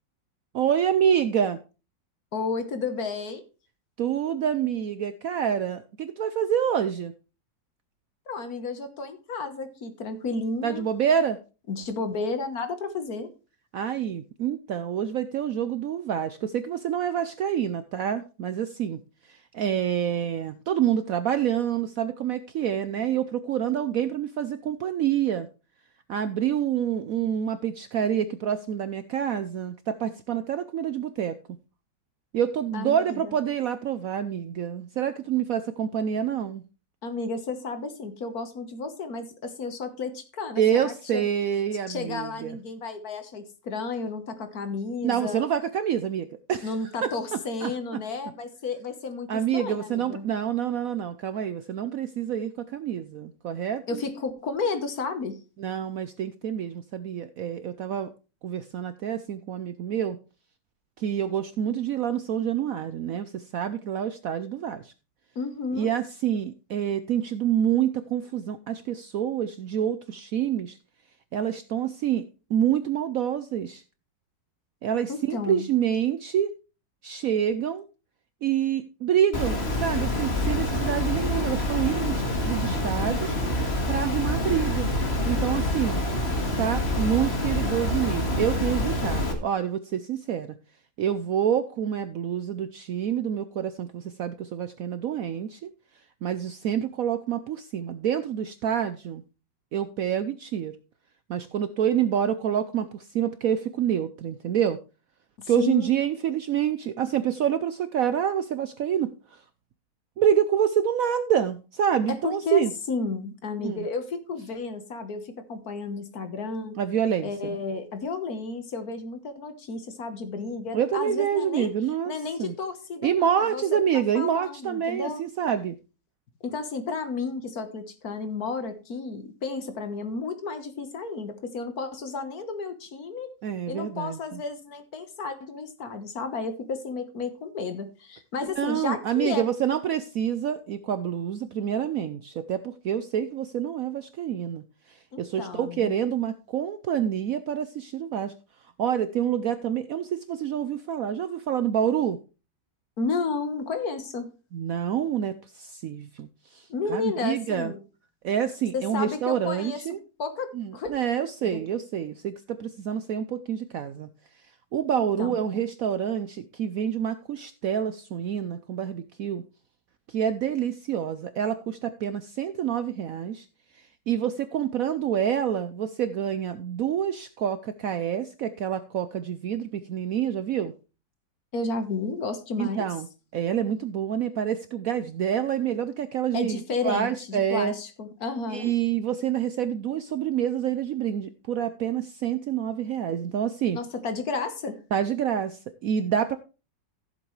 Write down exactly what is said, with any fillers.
Oi, amiga. Oi, tudo bem? Tudo, amiga. Cara, o que que tu vai fazer hoje? Então, amiga, eu já tô em casa aqui, Tá de tranquilinha, bobeira? de bobeira, nada pra fazer. Aí, então, hoje vai ter o jogo do Vasco. Eu sei que você não é vascaína, tá? Mas assim, é, todo mundo trabalhando, sabe como é que é, né? E eu procurando alguém para me fazer companhia. Abriu um- um- uma petiscaria aqui próximo da minha casa, que tá participando até da comida de boteco. E eu tô doida para Amiga, poder ir lá provar, amiga. Será que tu não me faz essa companhia, não? amiga, você sabe assim que eu gosto muito de você, mas assim, eu sou atleticana. Eu Será que che- sei, chegar lá amiga. ninguém vai, vai achar estranho, não tá com a Não, você não camisa, vai com a camisa, amiga. não tá torcendo, né? Vai ser, vai ser muito Amiga, estranho, você não. amiga. Não, não, não, não, não. Calma aí. Você não precisa ir com a camisa, Eu correto? fico com medo, sabe? Não, mas tem que ter mesmo, sabia? É, eu tava conversando até assim com um amigo meu que eu gosto muito de ir lá no São Januário, né? Você sabe que lá é o estádio do Vasco. E Uhum. assim, é, tem tido muita confusão. As pessoas de outros times, elas estão assim, muito maldosas. Elas Então, simplesmente chegam e brigam, sabe? Assim, sem necessidade nenhuma. Elas estão indo nos nos estádios para arrumar briga. Então, assim, tá muito perigoso mesmo. Eu tenho evitado. Olha, eu vou te ser sincera. Eu vou com uma blusa do time, do meu coração, que você sabe que eu sou vascaína doente, mas eu sempre coloco uma por cima. Dentro do estádio, eu pego e tiro. Mas quando eu tô indo embora, eu coloco uma por cima, porque aí eu fico neutra, entendeu? Porque hoje em dia, sim. infelizmente, assim, a pessoa olhou pra sua cara, ah, você é vascaíno? Briga com você do nada, sabe? É Então, porque assim, assim, amiga, hum, eu fico vendo, sabe? Eu fico acompanhando no Instagram, a violência. é, a violência, eu vejo muita notícia, sabe, de briga. Eu também Às vezes não vejo, é nem, amiga. não é nem de Nossa. torcida, E não, é mortes, você que tá amiga. E mortes falando, também, assim, entendeu? sabe? Então, assim, pra mim, que sou atleticana e moro aqui, pensa, pra mim é muito mais difícil ainda, porque assim, eu não posso usar nem do meu time É, é e não posso, às verdade. vezes, nem pensar ali no estádio, sabe? Aí eu fico assim, meio, meio com medo. Mas assim, Não, já que amiga, é. você não precisa ir com a blusa, primeiramente. Até porque eu sei que você não é vascaína. Eu só Então, estou amiga. querendo uma companhia para assistir o Vasco. Olha, tem um lugar também. Eu não sei se você já ouviu falar. Já ouviu falar no Bauru? Não, não conheço. Não, não é possível. Menina, Amiga, assim, é assim, você é um sabe que eu restaurante. conheço pouca Hum, coisa. É, eu sei, eu sei. Eu sei que você está precisando sair um pouquinho de casa. O Bauru é um Então, restaurante que vende uma costela suína com barbecue que é deliciosa. Ela custa apenas cento e nove reais. E você comprando ela, você ganha duas Coca K S, que é aquela coca de vidro pequenininha, já viu? eu já vi, gosto Então, demais. ela é muito boa, né? Parece que o gás dela é melhor do que aquelas É de, de diferente plástico. de É. plástico. Aham. E você ainda recebe duas sobremesas ainda de brinde por apenas cento e nove reais. Então, assim, Nossa, tá de graça. tá de graça. E dá para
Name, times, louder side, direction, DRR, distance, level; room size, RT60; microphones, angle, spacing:
voice 1, 0.5-1.6 4.0-7.1 10.6-11.4 13.7-19.0 19.3-25.5 26.1-31.6 32.3-36.6 40.6-42.6 45.0-46.7 47.0-48.0 49.3-54.0 55.6-58.1 58.4-60.2 61.0-64.9 65.7-70.8 71.3-73.8 74.8-76.5 77.0-77.8 78.4-83.4 83.9-84.9 85.3-86.0 86.6-90.5 91.0-95.7 96.2-99.2 99.7-100.8 101.3-104.8 105.5-109.4 110.2-112.7 113.6-113.9 116.8-117.6 120.7-122.5 123.0-125.8 133.4-134.4 138.5-148.3 148.8-152.2 154.5-157.7 158.2-160.0 160.5-164.1 164.7-169.4 170.1-173.5 173.8-180.7 182.6-183.1 183.3-187.7 188.5-193.8 194.9-196.4, right 9 dB, 70° right, 12 dB, 0.8 m, -27 dB
voice 2, 2.3-3.4 8.3-10.8 11.7-13.3 32.7-33.3 37.0-41.3 41.9-45.4 46.6-50.3 53.9-55.3 65.3-65.9 75.1-75.7 105.4-105.9 112.1-116.8 117.2-121.7 122.0-123.6 124.1-125.2 126.4-133.3 133.7-139.4 145.1-145.9 153.0-154.3 156.7-157.8 158.7-159.8 160.2-160.9 161.4-161.6 164.9-165.4 181.5-182.9 186.3-188.7 193.7-194.8, left 4 dB, 55° left, 8 dB, 1.7 m, -32 dB
Water, 79.3-89.3, left 1 dB, 35° left, 2.0 m, -26 dB
14.5 x 7.6 x 3.2 m, 0.33 s
omnidirectional pair, 2.0 m